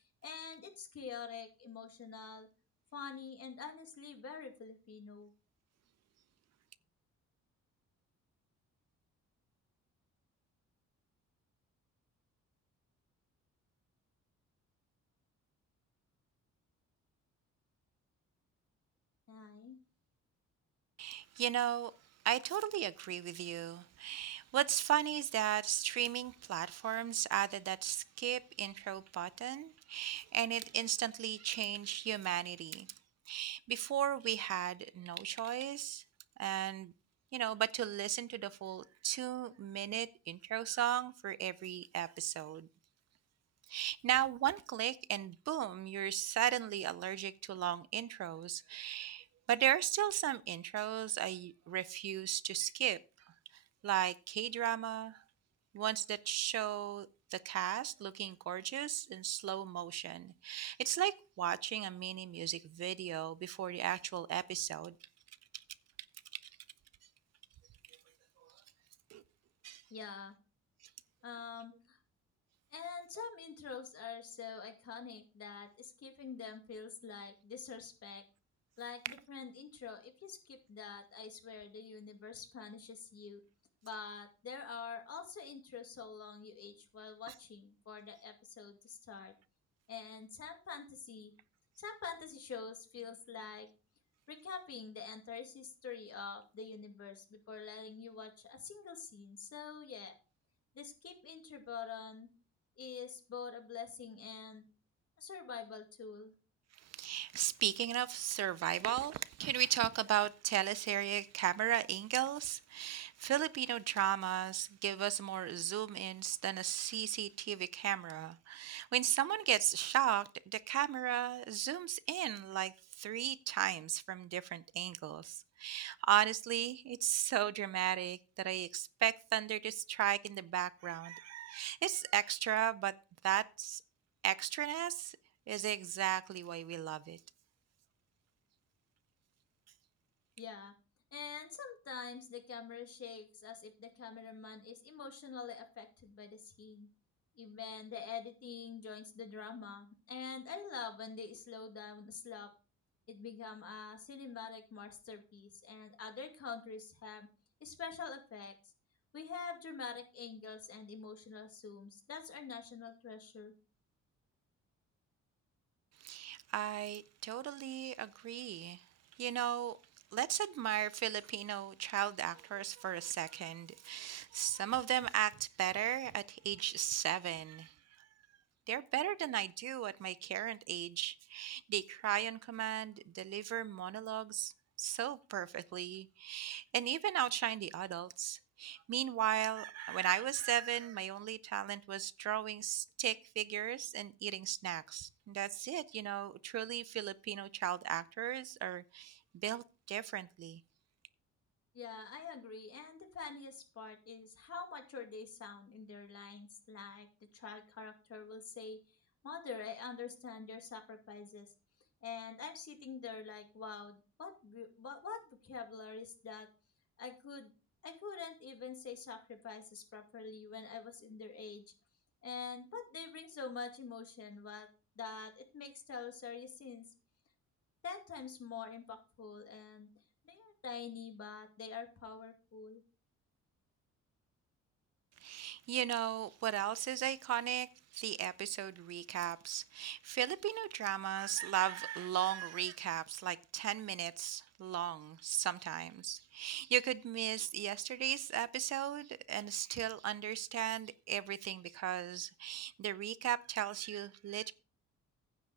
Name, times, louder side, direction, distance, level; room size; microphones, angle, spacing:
voice 1, 0.2-2.5 2.9-5.3 19.3-19.8 69.9-70.3 71.2-72.0 72.7-78.2 78.8-83.4 83.8-89.3 89.9-91.3 91.8-93.7 94.3-100.1 100.7-102.3 102.8-104.7 105.2-106.3 140.4-140.7 141.1-146.9 147.3-152.5 153.1-157.3 157.6-158.5 159.1-163.5 201.7-207.1 207.3-208.8 209.2-211.5 212.0-216.5 217.0-217.5 217.8-221.6 222.2-224.7 225.0-226.9 227.8-229.9 230.2-232.8, left 6 dB, 50° left, 2.2 m, -46 dB
voice 2, 21.0-21.9 22.2-32.9 33.3-36.0 36.4-36.9 37.3-42.7 43.7-53.0 53.8-55.2 55.7-65.0 66.3-66.4 68.4-68.5 69.1-69.2 69.6-69.8 106.8-132.9 133.2-133.8 134.2-135.2 135.5-137.2 166.0-168.8 169.2-169.8 170.1-177.7 178.7-184.5 184.8-200.6 235.2-237.7 237.9-254.5, right 12 dB, 60° right, 0.6 m, -36 dB
9.8 x 7.1 x 4.8 m
cardioid pair, 90°, 30 cm